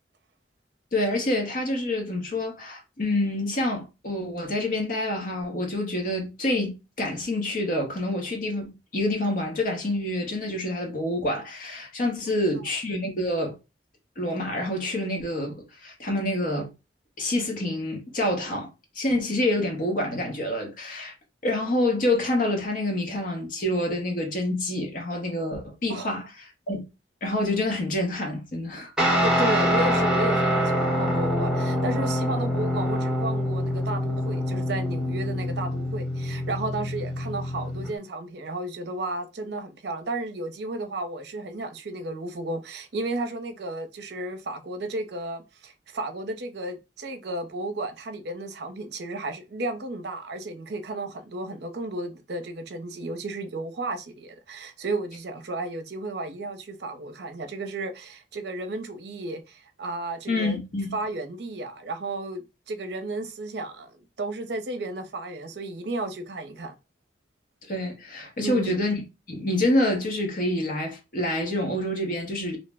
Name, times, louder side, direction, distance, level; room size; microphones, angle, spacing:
voice 1, 0.9-13.6 14.2-15.5 15.8-16.7 17.2-18.7 18.9-21.1 21.4-26.9 27.2-28.9 60.3-60.9 67.6-69.0 69.3-72.6, left 1 dB, 50° left, 0.8 m, -27 dB
voice 2, 25.9-26.3 29.2-60.6 60.9-66.7 68.4-68.8, right 2 dB, 65° right, 0.6 m, -33 dB
Guitar, 29.0-37.9, equal, 5° right, 0.8 m, -25 dB
2.7 x 2.0 x 3.3 m
head